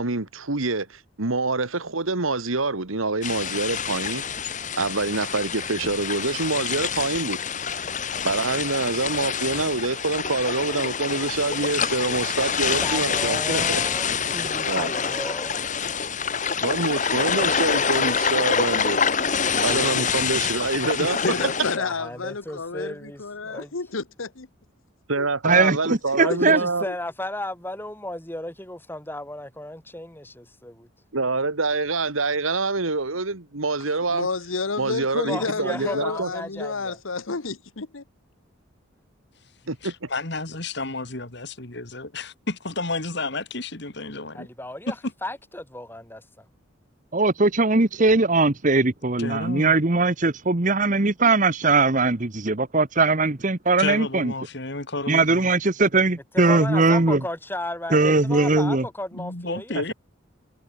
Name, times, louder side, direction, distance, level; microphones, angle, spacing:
voice 1, 0.0-4.2 4.8-7.4 7.7-7.8 8.2-13.8 14.7-14.9 16.6-19.0 19.6-21.2 25.1-26.9 31.1-34.3 34.8-36.3 39.7-40.1 59.8-59.9, right 3 dB, 85° right, 2.0 m, -26 dB
sound 1, 3.2-21.8, left 6 dB, 35° left, 1.9 m, -26 dB
voice 2, 12.8-15.7 21.2-23.7 26.2-30.9 35.3-37.0 44.3-44.9 45.2-46.5 56.3-59.9, left 1 dB, 10° left, 4.0 m, -35 dB
voice 3, 21.0-24.5 25.2-25.8 26.3-26.4 26.9-27.0 34.1-38.0, left 4 dB, 80° left, 1.2 m, -30 dB
voice 4, 25.4-26.6 47.1-54.3 55.1-57.2 57.9-58.9, right 3 dB, 40° right, 1.2 m, -20 dB
voice 5, 39.8-44.5 44.9-45.0 49.2-49.8 53.8-55.5 59.1-59.9, left 3 dB, 55° left, 2.7 m, -31 dB
head